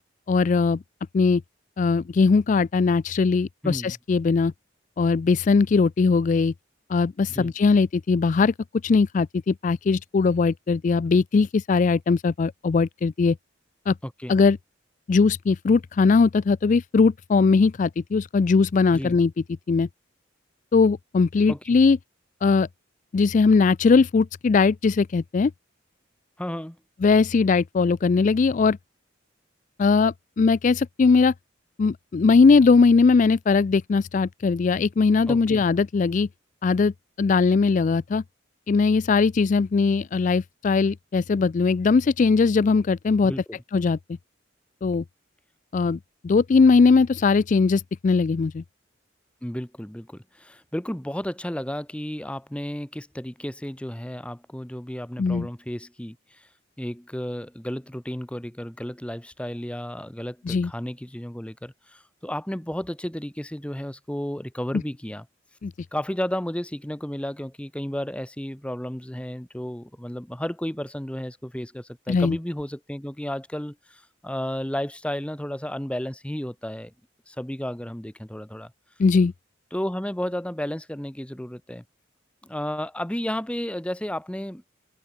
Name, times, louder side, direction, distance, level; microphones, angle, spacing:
voice 1, 0.3-0.8 1.1-1.4 1.8-4.5 5.0-6.5 6.9-8.5 8.8-13.4 13.9-14.0 14.3-14.6 15.1-19.3 19.7-19.9 20.7-22.0 22.4-22.7 23.1-25.5 27.0-28.8 29.8-31.3 31.8-36.3 36.6-38.2 38.7-43.3 43.7-44.0 44.8-45.0 45.7-48.6 55.2-55.5 60.5-60.7 65.6-65.7 72.1-72.4 79.0-79.3, left 4 dB, 40° left, 0.3 m, -20 dB
voice 2, 3.6-3.9 7.3-7.5 14.0-14.3 18.9-19.2 21.5-21.8 26.4-26.8 35.3-35.6 43.2-43.6 49.4-56.5 56.8-65.2 65.9-76.9 77.3-78.7 79.7-81.8 82.4-84.6, equal, 5° left, 0.9 m, -33 dB
head